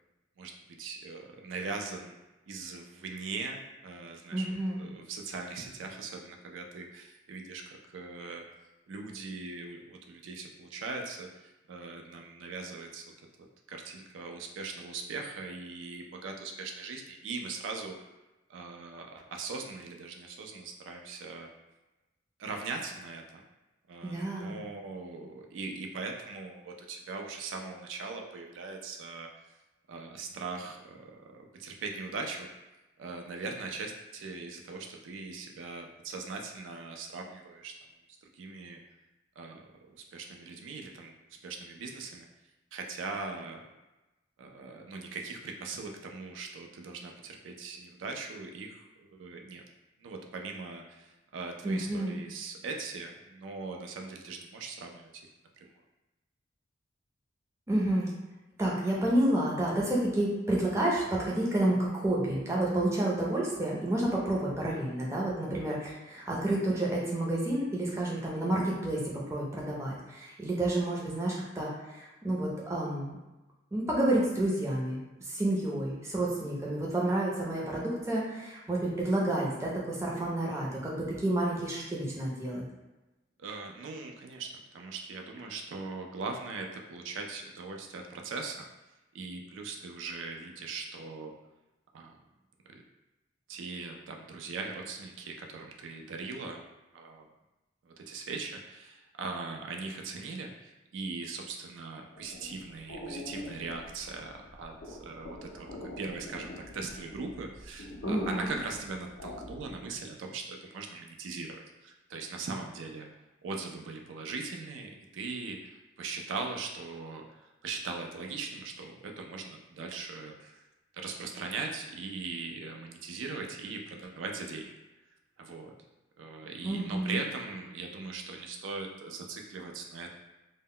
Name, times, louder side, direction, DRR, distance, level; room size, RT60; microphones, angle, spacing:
voice 1, 0.8-2.2 2.5-4.5 4.8-7.6 7.9-8.4 8.9-13.0 13.7-18.0 18.5-21.5 22.4-23.2 23.9-29.3 29.9-32.5 33.0-37.7 38.3-38.8 39.4-41.1 41.4-42.3 42.7-43.6 44.4-49.6 50.0-55.3 55.6-55.7 83.4-88.7 89.1-91.4 91.9-92.2 92.7-92.8 93.5-96.6 96.9-97.3 97.8-113.1 113.4-120.6 120.9-124.7 125.4-125.7 126.2-130.1, right 4 dB, 90° right, 2 dB, 0.3 m, -40 dB
voice 2, 4.3-4.9 24.0-24.6 51.6-52.2 57.7-58.1 58.6-73.2 73.7-82.6 108.0-108.5 126.6-127.2, right 1 dB, 15° right, -4 dB, 0.4 m, -30 dB
sound 1, 102.1-110.0, left 1 dB, 80° left, 0.5 m, -43 dB
2.1 x 2.0 x 3.6 m, 1.0 s
head